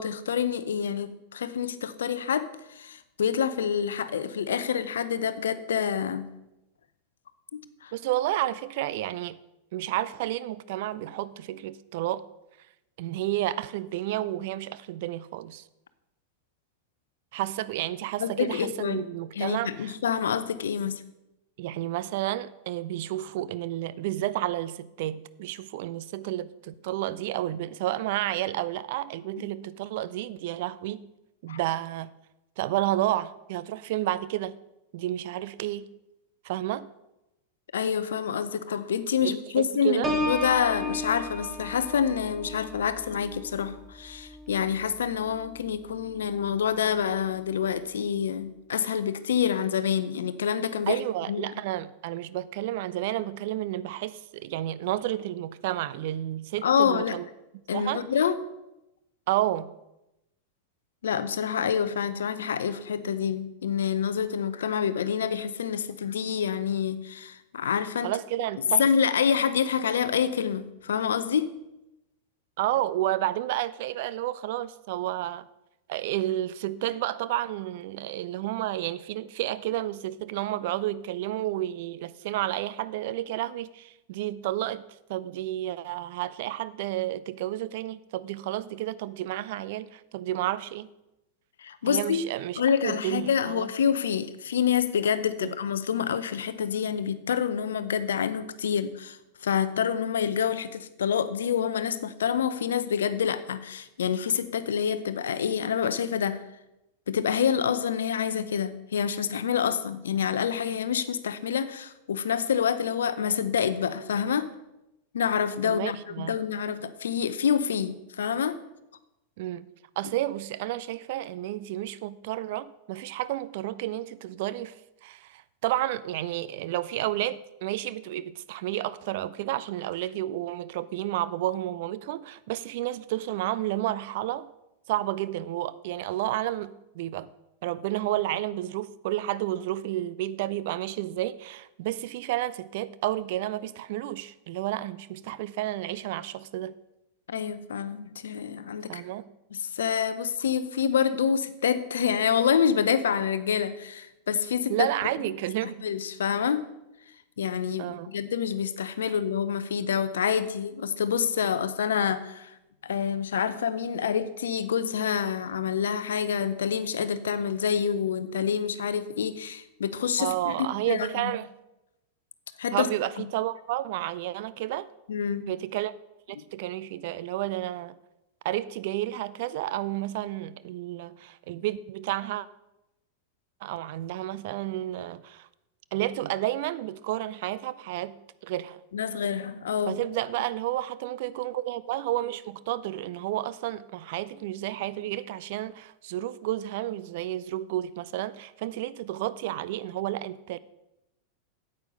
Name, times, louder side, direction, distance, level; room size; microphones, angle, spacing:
voice 1, 0.0-6.3 7.5-7.9 18.2-19.0 19.3-20.9 31.5-31.6 37.7-51.0 51.3-51.4 56.6-57.2 57.7-58.4 61.0-68.1 68.8-71.5 91.6-92.2 92.6-106.4 107.1-114.5 115.1-118.6 147.3-149.0 149.5-154.9 155.6-156.6 157.4-162.5 162.8-171.3 172.6-172.9 175.1-175.5 176.4-176.5 188.9-190.0, left 7 dB, 65° left, 0.6 m, -27 dB
voice 2, 7.9-9.4 9.7-12.3 13.0-15.6 17.3-20.0 21.6-31.0 31.4-32.1 32.6-34.5 34.9-35.9 36.4-36.9 39.2-40.1 50.9-57.3 57.7-58.0 59.3-59.7 68.0-68.9 72.6-75.5 75.9-84.8 85.1-90.9 91.8-93.7 95.4-95.5 115.6-116.4 119.4-119.7 120.0-124.8 125.0-134.5 134.9-137.3 137.6-146.8 148.9-149.3 154.7-155.9 157.8-158.1 170.2-171.5 172.7-174.9 175.5-175.9 176.3-178.0 178.4-182.5 183.6-185.5 185.9-188.2 188.4-188.8 189.9-200.6, right 14 dB, 50° right, 0.4 m, -31 dB
Piano, 40.0-45.7 46.1-46.5, left 1 dB, 15° right, 1.8 m, -35 dB
9.1 x 8.4 x 5.3 m
figure-of-eight pair, 90°, 0 cm